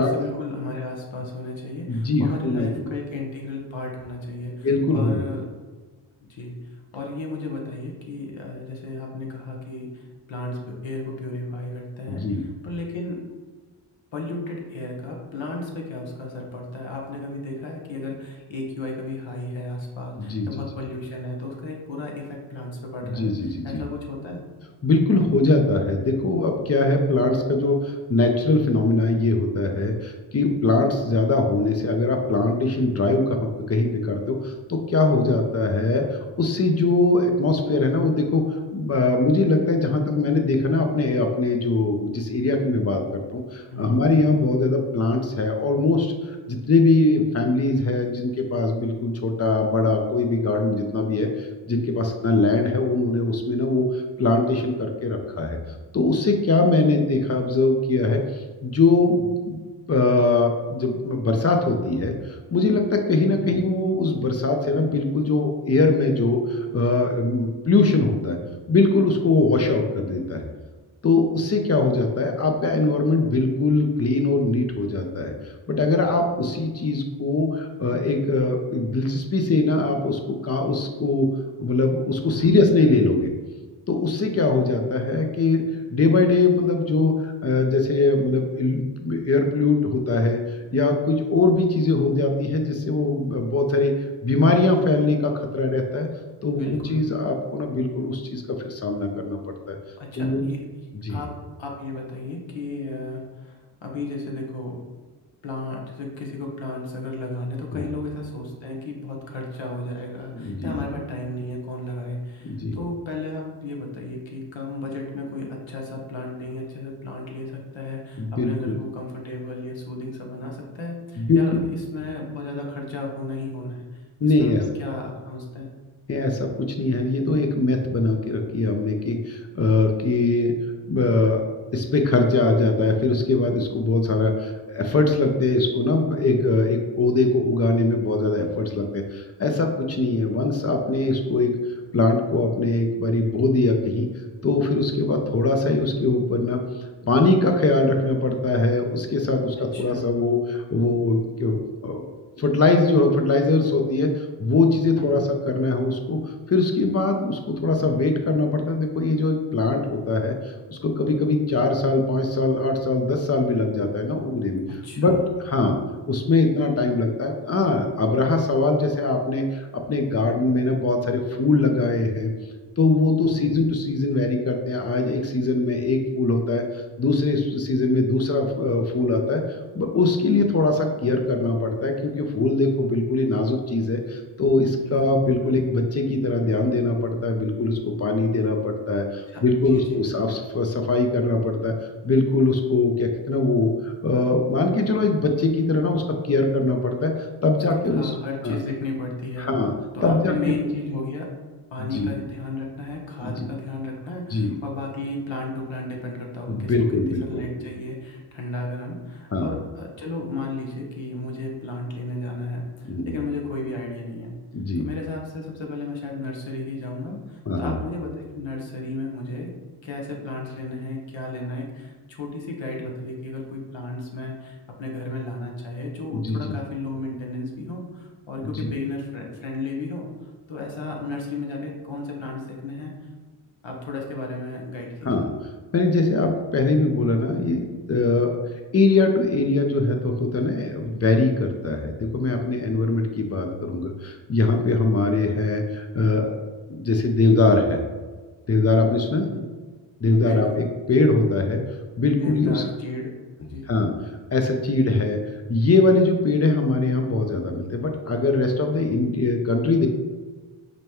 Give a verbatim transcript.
से बिल्कुल हमारे आस-पास होने चाहिए, जी वो हमारी हाँ, लाइफ़ का एक इंटीग्रल पार्ट होना चाहिए। बिल्कुल और होना जी, और ये मुझे बताइए कि अ, जैसे आपने कहा कि प्लांट्स एयर को प्यूरीफाई करते हैं, जी। पर लेकिन पॉल्यूटेड एयर का प्लांट्स पे क्या उसका असर पड़ता है? आपने कभी देखा है कि अगर एक्यूआई कभी हाई है आस-पास जी, या जी, बहुत जी। पॉल्यूशन है, तो उसका एक बुरा इफ़ेक्ट प्लांट्स पे पड़ रहा जी, है, जी, जी, जी। ऐसा कुछ होता है? बिल्कुल हो जाता है। देखो अब क्या है प्लांट्स का जो नेचुरल फिनोमेना ये होता है कि प्लांट्स ज़्यादा होने से अगर आप प्लांटेशन ड्राइव कहाँ पे कहीं पे करते हो, तो क्या हो जाता है, उससे जो एटमॉस्फेयर है ना वो देखो ब मुझे लगता है जहाँ तक मैंने देखा ना अपने अपने जो जिस एरिया की मैं बात करता हूँ, हुँ, हमारे यहाँ बहुत ज़्यादा प्लांट्स है ऑलमोस्ट जितने भी फैमिलीज़ है जिनके पास बिल्कुल छोटा, बड़ा कोई भी गार्डन जितना भी है, जिनके पास इतना लैंड है उन्होंने उसमें ना वो प्लांटेशन करके रखा है। तो उससे क्या मैंने देखा ऑब्ज़र्व किया है, जो अ, जब बरसात होती है, मुझे लगता है कहीं न कहीं वो उस बरसात से ना बिल्कुल जो एयर में जो अ, उम, पॉल्यूशन होता है, बिल्कुल उसको वो वॉश आउट कर देता है। तो उससे क्या हो जाता है, आपका एनवायरनमेंट बिल्कुल क्लीन और नीट हो जाता है। बट अगर आप उसी चीज़ को अ, एक अ, दिलचस्पी से ना आप उसको का उसको मतलब उसको सीरियस नहीं ले लोगे, तो उससे क्या हो जाता है कि डे बाय डे मतलब जो अ, जैसे मतलब एयर पोल्यूट होता है या कुछ और भी चीज़ें हो जाती है जिससे वो ब- बहुत सारी बीमारियां फैलने का खतरा रहता है, तो वो बिल्कुल। चीज़ आपको ना बिल्कुल उस चीज़ का फिर सामना करना पड़ता है। तो अच्छा, वो ये य जी आप आप ये बताइए कि अ, अभी जैसे देखो प्लांट जैसे किसी को प्लांट्स अगर लगाने तो कई लोग ऐसा सोचते हैं कि बहुत खर्चा हो जाएगा या जी हमारे पास टाइम नहीं है, कौन लगाए। जी तो पहले आप ये बताइए कि कम बजट में कोई अच्छा सा प्लांटिंग अच्छे से प्लांट ले सकता है, अपने घर बिल्कुल को कंफर्टेबल या सूदिंग सा बना सकता है, या बिल्कुल इसमें बहुत ज़्यादा खर्चा होना ही होना है? इसमें नहीं मतलब ऐसा क्या आप समझते हैं? ये ऐसा कुछ नहीं है, ये तो एक मिथ बना के रखी है हमने कि अ, कि ब इस पे खर्चा आ जाता है, फिर उसके बाद इसको बहुत सारा एफर्ट्स लगते हैं, इसको ना एक अ, एक पौधे को उगाने में बहुत ज़्यादा एफर्ट्स लगते हैं। ऐसा कुछ नहीं है, वन्स आपने इसको एक प्लांट को आपने एक बारी बो दिया कहीं, तो फिर उसके बाद थोड़ा-सा ही उसके ऊपर ना पानी का ख़्याल रखना पड़ता है, उसके साथ उसका अच्छा, थोड़ा-सा वो वो क्यों अ, फर्टिलाइज़ जो फर्टिलाइज़र्स होती है, वो चीज़ें हुँ, थोड़ा-सा करना है उसको, फिर उसके बाद उसको थोड़ा-सा वेट करना पड़ता है। देखो ये जो एक प्लांट होता है, उसको कभी-कभी चार साल, पाँच साल, आठ साल, दस साल भी लग जाता है ना उगने में। अच्छा, बट हाँ, उसमें इतना टाइम लगता है। हाँ, अब रहा सवाल जैसे आपने अपने गार्डन में ना बहुत सारे फूल लगाए हैं, तो वो तो सीज़न टू सीज़न वैरी करते हैं। आज एक सीज़न में एक फूल होता है, दूसरे स सीज़न में दूसरा फ अ, फूल आता है। ब उसके लिए थोड़ा-सा केयर करना पड़ता है क्योंकि फूल देखो बिल्कुल ही नाज़ुक चीज़ है। तो इसका बिल्कुल एक बच्चे की तरह ध्यान देना पड़ता है, बिल्कुल उसको पानी देना पड़ता है, अच्छा, बिल्कुल जी, जी, उसको साफ सफ सफाई करना पड़ता है, बिल्कुल उसको क्या कहते हैं ना वो अ, मान के चलो एक बच्चे की तरह ना उसका केयर करना पड़ता है, तब जाके उस हाँ, हर हाँ, चीज़ देखनी पड़ती है। हाँ, तो तब आपने जाके मेन चीज़ हो गया, पानी जी, का ध्यान रखना है, खाद जी, का ध्यान रखना है, जी, और बाकी प्लांट टू प्लांट डिपेंड करता होगा, किसी को बिल्कुल, कितनी बिल्कुल। सनलाइट चाहिए, ठंडा-गरम। हाँ, और अ, चलो मान लीजिए कि मुझे प्लांट लेने जाना है, हुँ, लेकिन मुझे कोई भी आइडिया नहीं है। तो जी, मेरे हिसाब से सबसे पहले मैं शायद नर्सरी ही जाऊँगा। हाँ, तो हाँ, आप मुझे बताइए कि नर्सरी में मुझे कैसे प्लांट्स लेने हैं, क्या लेना है? एक छोटी-सी गाइड बताइए कि अगर कोई प्लांट्स मैं अपने घर में लाना चाहे, जो जी, थोड़ा जी, काफ़ी लो मेंटेनेंस भी हो और क्योंकि जी। बिगिनर फ्रे फ्रेंडली भी हो, तो ऐसा नर्सरी में जाके कौन से प्लांट्स देखने हैं? आप थोड़ा इसके बारे में गाइड कीजिए। हाँ, मैंने जैसे आपको पहले भी बोला ना ये अ, एरिया टू एरिया जो है तो होता है ना वैरी करता है। देखो मैं अपने एनवायरनमेंट की बात करूँगा, यहाँ पे हमारे हैं अ, जैसे देवदार है, देवदार आपने सुना है? देवदार आप बिल्कुल, एक पेड़ होता है, बिल्कुल ही उस देवदार, चीड़, जी, हाँ, ऐसा चीड़ है, ये वाले जो पेड़ है हमारे यहाँ बहुत ज़्यादा मिलते हैं। बट अगर rest of the India country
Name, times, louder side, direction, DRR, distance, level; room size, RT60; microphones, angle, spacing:
voice 1, 0.0-5.4 6.3-6.5 6.9-13.2 14.1-24.4 43.7-43.9 63.3-63.5 82.3-82.5 96.6-97.0 100.0-100.6 101.1-101.3 101.6-104.8 105.4-125.7 149.7-150.0 155.0-155.2 164.8-165.2 173.3-173.5 184.8-185.1 185.4-185.5 189.3-190.1 197.8-199.5 199.9-201.3 201.7-206.9 207.2-214.4 214.8-219.5 219.8-233.0 233.6-235.1 249.3-249.4 250.2-250.7 252.2-253.1 253.5-253.6, left 2 dB, 65° left, 0 dB, 1.0 m, -33 dB
voice 2, 1.9-2.7 4.6-5.3 12.1-12.4 20.2-20.5 23.1-23.7 24.8-38.4 38.7-46.1 46.5-55.6 55.9-59.6 59.9-68.4 68.7-70.4 71.0-81.3 81.6-83.3 83.9-85.6 85.9-90.4 90.7-93.9 94.2-96.1 96.4-99.4 99.7-99.8 100.2-100.4 101.0-101.2 107.7-107.9 110.3-110.7 112.4-112.8 118.2-118.8 121.2-121.6 124.2-124.6 126.1-130.5 130.9-131.4 131.7-141.5 141.9-144.1 144.4-146.6 147.0-152.0 152.4-156.2 156.5-164.6 165.0-165.1 165.5-165.8 166.1-172.3 172.8-176.6 177.0-191.7 192.0-198.1 198.4-198.6 199.4-199.7 200.0-200.4 201.8-202.1 203.2-203.5 204.3-204.6 206.5-207.4 209.3-209.5 212.8-213.1 214.5-214.8 217.5-217.7 226.1-226.5 228.4-228.5 235.0-235.3 235.7-238.3 238.7-246.4 246.7-247.8 248.5-249.3 250.0-251.6 252.0-252.6 253.7-253.9 254.3-255.2 255.5-259.9, left 3 dB, 30° left, 5 dB, 0.6 m, -22 dB
5.1 x 2.2 x 3.0 m, 1.3 s
cardioid pair, 40°, 49 cm